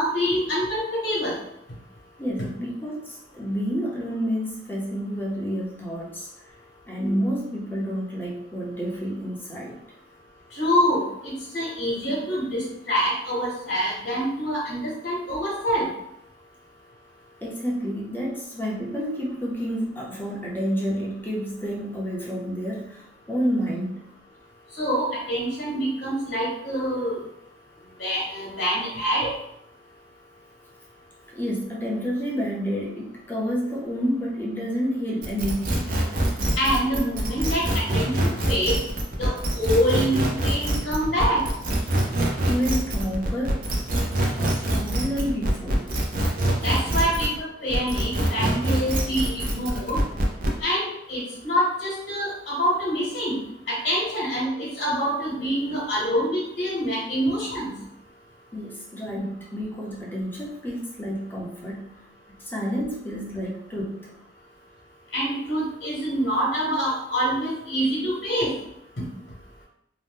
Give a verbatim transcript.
are feeling uncomfortable. Yes, because being alone means facing your real thoughts, and most people don't like what they feel inside. True, it's uh, easier to distract ourselves than to uh, understand ourselves. Exactly, that's why people keep looking uh, for attention. It keeps them away from their own mind. So attention becomes like uh, ba- uh, band aid. Yes, a temporary band-aid. It covers the wound, but it doesn't heal anything. And the moment that attention fades, the old pain come back. Even stronger, stronger than before. That's why people panic and they feel ignored. And it's not just uh, about the missing attention, and it's about the being alone with their ma- emotions. Yes, right. Because attention feels like comfort, but silence feels like truth. And truth is not about always easy to face.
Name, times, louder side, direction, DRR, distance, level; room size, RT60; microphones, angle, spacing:
voice 1, 0.0-1.3 10.5-11.0 11.5-12.6 12.9-15.9 24.8-27.2 28.0-29.3 36.6-37.6 37.9-38.7 39.2-41.4 46.6-50.0 50.6-53.4 53.7-57.7 65.1-68.5, equal, 65° left, -5 dB, 0.9 m, -25 dB
voice 2, 2.2-6.3 6.9-9.8 17.4-24.1 31.3-35.9 42.4-43.6 44.4-45.9 58.5-61.9 62.4-64.1, equal, 10° left, -4 dB, 0.6 m, -29 dB
sound 1, 35.2-47.4 47.7-50.6, right 1 dB, 50° right, 0.5 m, -25 dB
2.6 x 2.1 x 3.5 m, 0.78 s
head